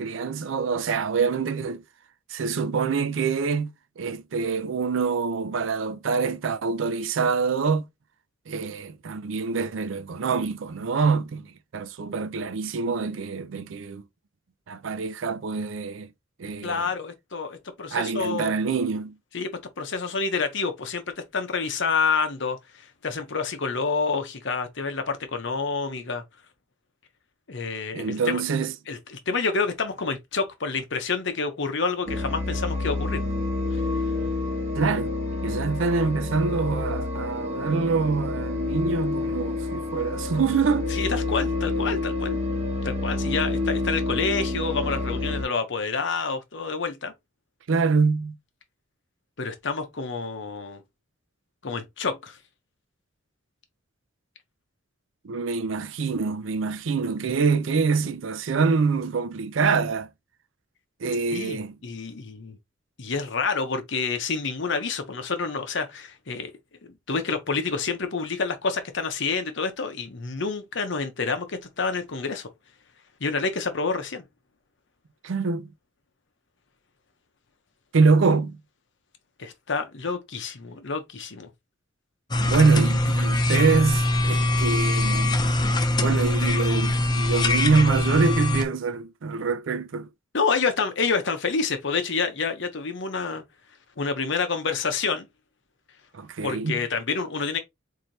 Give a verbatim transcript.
crianza, o, o sea, obviamente que se supone que este, uno para adoptar está autorizado eh, también desde lo económico, ¿no? Tiene que estar súper clarísimo de que, de que la pareja puede eh, Claro, esto, estos alimentar procesos, al niño. sí, pues estos procesos son iterativos, pues siempre te están revisando, te hacen pruebas psicológicas, te ven la parte económica. Eh, el tema, Entonces, el, el tema yo creo que estamos como en shock por la impresión de que ocurrió algo que jamás pensamos que iba a ocurrir. claro, que ya están empezando a, a verlo al niño como si fuera suyo. Sí, tal cual, tal cual, tal cual. Tal cual, si ya está, está en el colegio, vamos a las reuniones de los apoderados, todo de vuelta. Claro. Pero estamos como, como en shock. Me imagino, me imagino, qué, qué situación complicada. Sí, Eh, y, y- y es raro porque sin ningún aviso, pues nosotros no, o sea, eh, tú ves que los políticos siempre publican las cosas que están haciendo y todo esto, y nunca nos enteramos que esto estaba en el Congreso. Y es una ley que se aprobó recién. claro, qué loco. Está loquísimo, loquísimo. Bueno, y, y ustedes, este, bueno, y lo- los niños mayores, ¿qué piensan al respecto? No, ellos están, ellos están felices, pues de hecho ya, ya, ya tuvimos una, una primera conversación, Ok, porque también uno tiene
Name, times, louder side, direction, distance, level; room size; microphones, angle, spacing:
voice 1, 0.0-1.8 2.3-7.9 8.5-14.0 14.7-16.1 16.4-16.9 17.9-19.2 27.9-28.7 34.8-40.9 47.7-48.4 55.2-60.1 61.0-61.8 75.2-75.7 77.9-78.6 82.4-85.4 86.0-90.1 96.1-96.8, right 4 dB, 70° right, 0.5 m, -25 dB
voice 2, 16.6-18.5 19.3-19.5 19.8-26.2 27.5-28.4 28.9-33.2 40.9-42.4 42.8-47.1 49.4-50.8 51.6-52.4 61.3-62.6 63.0-66.5 67.1-72.5 73.2-74.2 79.4-81.5 90.3-93.4 94.0-95.3 96.4-97.6, left 4 dB, 60° left, 0.9 m, -28 dB
sound 1, 32.1-45.4, left 2 dB, 35° right, 1.1 m, -28 dB
sound 2, 82.3-88.7, left 1 dB, 20° left, 0.5 m, -23 dB
3.1 x 2.8 x 4.1 m
head